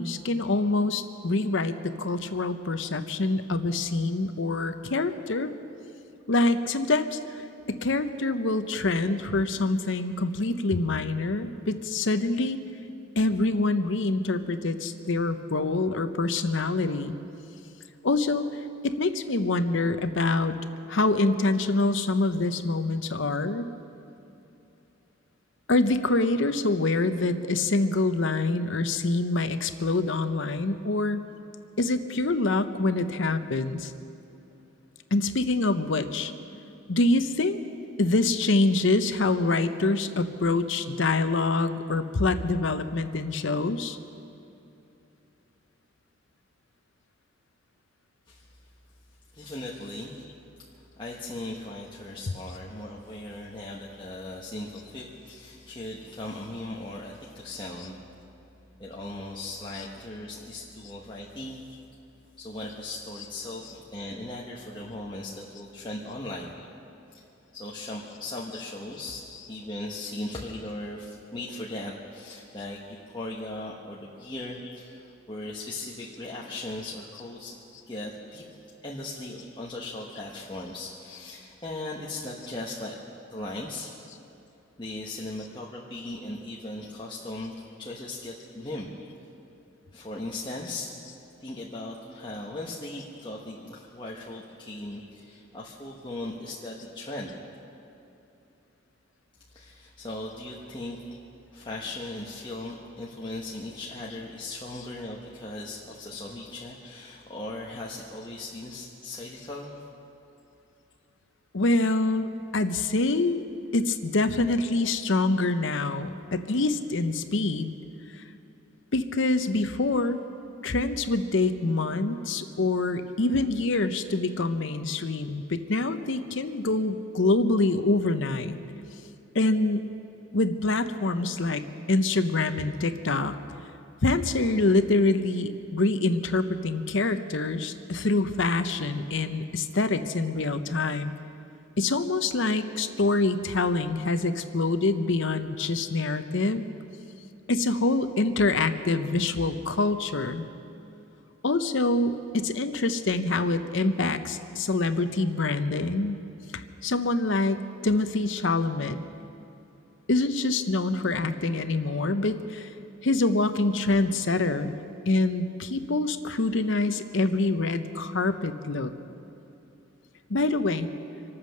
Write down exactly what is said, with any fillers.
can almost rewrite the cultural perception of a scene or character. Like sometimes a character will trend for something completely minor, but suddenly everyone reinterprets their role or personality. Also, it makes me wonder about how intentional some of these moments are. Are the creators aware that a single line or scene might explode online, or is it pure luck when it happens? And speaking of which, do you think this changes how writers approach dialogue or plot development in shows? Definitely. I think writers are more aware now that a single clip could become a meme or a TikTok sound. It almost like there's this dual writing. So one for the story itself and another for the moments that will trend online. So some, some of the shows even seen trailer f- made for that, like Euphoria or The Beer, where specific reactions or quotes get picked endlessly on social platforms. And it's not just like the lines, the cinematography and even costume choices get meme. For instance, think about how Wednesday Gothic wardrobe became a full-blown aesthetic trend. So do you think fashion and film influencing each other is stronger now because of social media, or has it always been s- cyclical? Well, I'd say it's definitely stronger now, at least in speed, because before, trends would take months or even years to become mainstream, but now they can go globally overnight. And with platforms like Instagram and TikTok, fans are literally reinterpreting characters through fashion and aesthetics in real time. It's almost like storytelling has exploded beyond just narrative. It's a whole interactive visual culture. Also, it's interesting how it impacts celebrity branding. Someone like Timothy Chalamet isn't just known for acting anymore, but he's a walking trendsetter, and people scrutinize every red carpet look. By the way,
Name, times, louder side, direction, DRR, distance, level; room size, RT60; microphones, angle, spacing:
voice 1, 0.0-5.5 6.3-7.2 7.7-12.6 13.2-17.2 18.0-18.5 18.8-20.5 20.9-23.7 25.7-31.3 31.8-33.9 35.1-36.3 36.9-37.6 38.0-44.0 52.3-52.4 111.5-113.4 113.7-117.7 118.9-120.2 120.6-128.6 129.3-129.9 130.3-131.6 131.9-133.3 134.0-141.1 141.8-146.7 147.5-150.5 151.4-156.2 156.5-159.0 160.1-162.7 163.0-164.7 165.1-168.9 170.3-170.9, left 2 dB, 65° left, 10 dB, 0.8 m, -25 dB
voice 2, 48.3-48.6 49.3-50.2 50.7-58.0 58.8-61.7 62.4-66.6 67.1-67.2 67.5-77.6 77.9-78.5 78.8-82.9 83.3-83.9 84.8-88.9 89.9-90.9 91.4-97.3 99.5-101.0 101.5-109.8, left 2 dB, 25° left, -4 dB, 1.2 m, -38 dB
25.5 x 8.7 x 6.5 m, 2.8 s
head